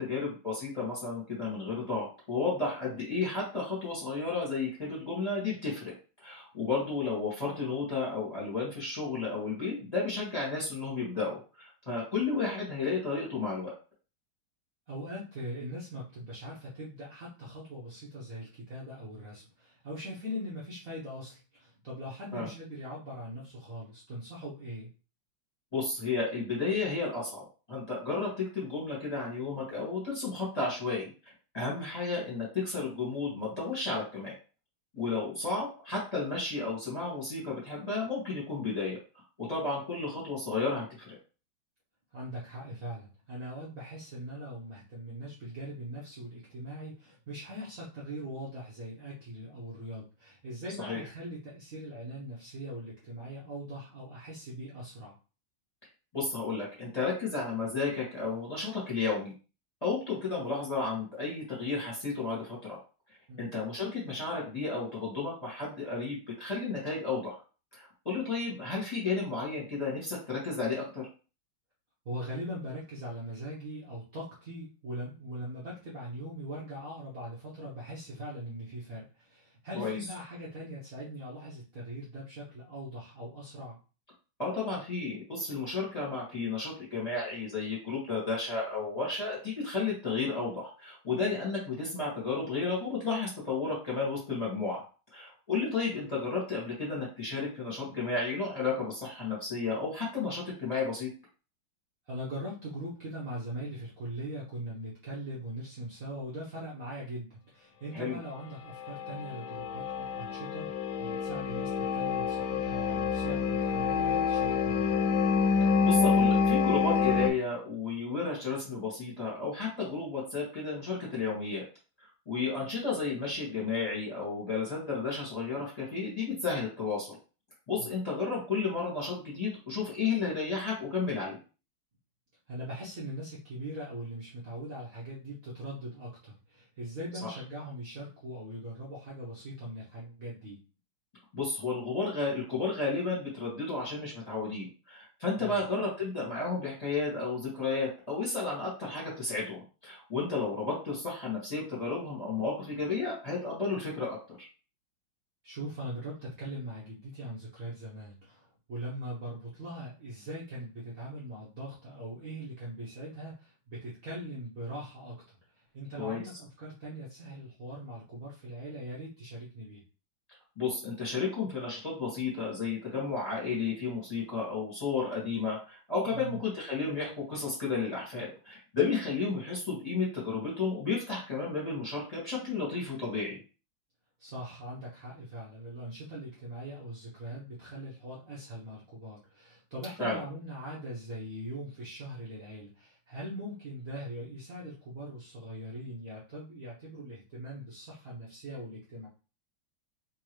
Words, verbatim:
تجارب بسيطة مثلًا كده من غير ضغط، ووضّح قد إيه حتى خطوة صغيرة زي كتابة جملة دي بتفرق، وبرضه لو وفّرت نوتة أو ألوان في الشغل أو البيت ده بيشجّع الناس إنهم يبدأوا، فكل واحد هيلاقي طريقته مع الوقت. أوقات الناس ما بتبقاش عارفة تبدأ حتى خطوة بسيطة زي الكتابة أو الرسم، أو شايفين إن مفيش فايدة أصلا. طب لو حد مش قادر يعبر عن نفسه خالص تنصحه بإيه؟ بُص، هي البداية هي الأصعب، فأنت جرّب تكتب جملة كده عن يومك أو ترسم خط عشوائي، أهم حاجة إنك تكسر الجمود ما تدوّرش على الكمال، ولو صعب حتى المشي أو سماع موسيقى بتحبها ممكن يكون بداية، وطبعًا كل خطوة صغيرة هتفرق. عندك حق فعلا، أنا أوقات بحس إن أنا لو ما اهتمناش بالجانب النفسي والاجتماعي مش هيحصل تغيير واضح زي الأكل أو الرياضة. إزاي بقى صحيح. نخلي تأثير العناية النفسية والاجتماعية أوضح أو أحس بيه أسرع؟ بُص هاقول لك، أنت ركّز على مزاجك أو نشاطك اليومي، أو اكتب كده ملاحظة عن أي تغيير حسيته بعد فترة. أنت مم. مشاركة مشاعرك دي أو تقدمك مع حد قريب بتخلّي النتايج أوضح. قُل لي طيب هل في جانب معين كده نِفْسك تركّز عليه أكتر؟ هو غالبًا باركّز على مزاجي أو طاقتي، ولم ولمّا باكتب عن يومي وارجع أقرا بعد فترة باحس فعلًا إن في فرق. هل في بقى كويس. حاجة تانية تساعدني ألاحظ التغيير ده بشكل أوضح أو أسرع؟ آه طبعًا في، بُص المشاركة مع في نشاط جماعي زي جروب دردشة أو ورشة دي بتخلّي التغيير أوضح، وده لإنّك بتسمع تجارب غيرك وبتلاحظ تطوّرك كمان وسط المجموعة. قُل لي طيب أنت جرّبت قبل كده إنّك تشارك في نشاط جماعي له علاقة بالصحة النفسية أو حتى نشاط اجتماعي بسيط؟ أنا جرّبت جروب كده مع زمايلي في الكلية، كنا بنتكلم ونرسم سوا وده فرق معايا جدًا. أنت حلو. بقى لو عندك أفكار تانية لجروبات أو أنشطة بتساعد الناس تتكلم عن صحتها النفسية والاجتماعية يا ريت تشاركني. بُص هاقول لك، في جروبات قراية وورش رسم بسيطة أو حتى جروب واتساب كده لمشاركة اليوميات، وأنشطة زي المشي الجماعي أو جلسات دردشة صغيرة في كافيه دي بتسهّل التواصل. بُص إمم. أنت جرّب كل مرّة نشاط جديد وشوف إيه اللي هيريحك وكمّل عليه. أنا باحس إن الناس الكبيرة أو اللي مش متعودة على الحاجات دي بتتردد أكتر. إزاي بقى صح. نشجعهم يشاركوا أو يجربوا حاجة بسيطة من الحاجات دي؟ بُص هو الغبار غ الكبار غالبًا بيترددوا عشان مش متعودين، فأنت بقى إمم. جرّب تبدأ معاهم بحكايات أو ذكريات أو اسأل عن أكتر حاجة بتسعدهم، وأنت لو ربطت الصحة النفسية بتجاربهم أو مواقف إيجابية هيتقبّلوا الفكرة أكتر. شوف أنا جربت أتكلم مع جدتي عن ذكريات زمان، ولما بربط لها إزاي كانت بتتعامل مع الضغط أو إيه اللي كان بيساعدها بتتكلم براحة أكتر. أنت لو عندك كويس. أفكار تانية تسهل الحوار مع الكبار في العيلة يا ريت تشاركني بيها. بُص، أنت شاركهم في نشاطات بسيطة زي تجمُّع عائلي فيه موسيقى أو صور قديمة، أو كمان إمم. ممكن تخلّيهم يحكوا قصص كده للأحفاد، ده بيخلّيهم يحسّوا بقيمة تجربتهم وبيفتح كمان باب المشاركة بشكل لطيف وطبيعي. صح عندك حق فعلا، الأنشطة الاجتماعية أو الذكريات بتخلي الحوار أسهل مع الكبار. طب إحنا لو فعلًا. عملنا عادة زي يوم في الشهر للعيلة، هل ممكن ده ي- يساعد الكبار والصغيرين يعتب... يعتبروا الاهتمام بالصحة النفسية والاجتماعية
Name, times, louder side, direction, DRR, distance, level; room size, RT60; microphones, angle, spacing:
voice 1, 0.0-5.9 6.2-13.7 22.3-22.5 25.7-31.1 31.5-34.3 34.9-39.0 39.4-41.1 50.8-51.0 56.1-59.3 59.8-62.8 63.4-67.4 67.7-71.1 79.7-80.0 84.4-94.8 95.1-101.1 107.9-108.2 115.8-121.6 122.3-127.2 127.7-131.4 137.2-137.3 141.3-154.5 166.0-166.2 170.6-183.4 190.0-190.2, left 4 dB, 20° left, -7 dB, 1.8 m, -32 dB
voice 2, 14.9-24.9 42.1-55.1 63.3-63.4 72.0-83.8 102.1-115.0 127.7-127.9 132.5-140.6 145.4-145.6 155.4-169.8 176.0-176.4 184.2-199.1, equal, 50° right, -6 dB, 1.2 m, -41 dB
sound 1, 108.8-117.3, left 5 dB, 80° left, 1.3 m, -27 dB
3.7 x 3.2 x 3.1 m, 0.35 s
omnidirectional pair, 2.3 m